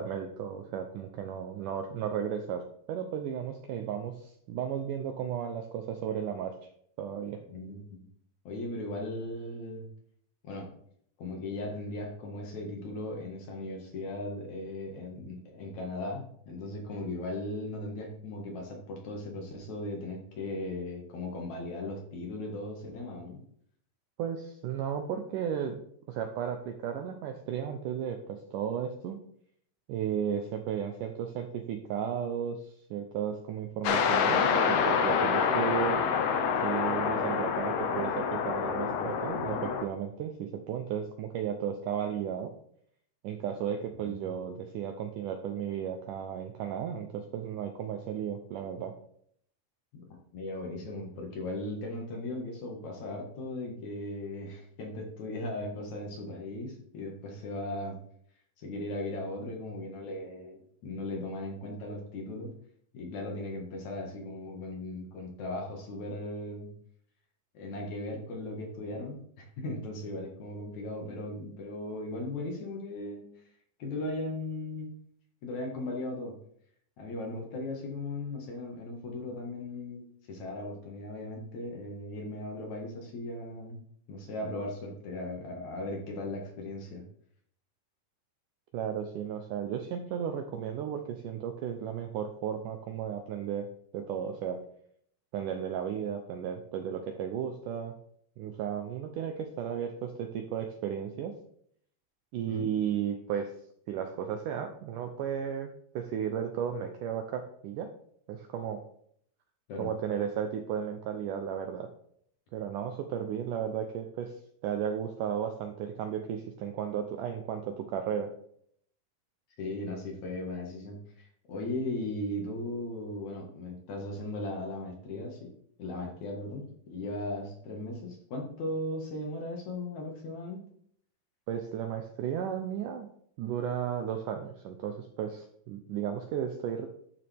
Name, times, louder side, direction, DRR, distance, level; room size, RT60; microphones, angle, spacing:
voice 1, 0.0-2.6 2.9-6.5 7.0-7.4 24.2-25.8 26.1-29.2 29.9-36.0 36.6-42.5 43.2-48.9 88.7-93.7 93.9-94.6 95.3-97.9 98.4-101.3 102.3-103.5 103.9-105.7 106.0-107.9 108.3-108.8 109.8-111.9 112.5-114.3 114.6-118.3 131.5-133.1 133.4-136.9, right 8 dB, 80° right, 5 dB, 1.9 m, -34 dB
voice 2, 7.5-8.1 8.4-9.8 10.4-10.7 11.2-23.4 43.9-44.4 49.9-50.0 50.3-58.0 58.6-62.5 62.9-66.7 67.5-73.3 73.8-75.0 75.4-76.3 77.0-83.8 84.1-87.0 102.4-102.7 109.7-109.9 119.6-125.5 125.8-130.6, left 2 dB, 55° left, 0 dB, 2.6 m, -37 dB
sound 1, 33.8-39.8, left 6 dB, 80° left, 2.9 m, -27 dB
12.0 x 6.9 x 3.5 m, 0.66 s
omnidirectional pair, 4.6 m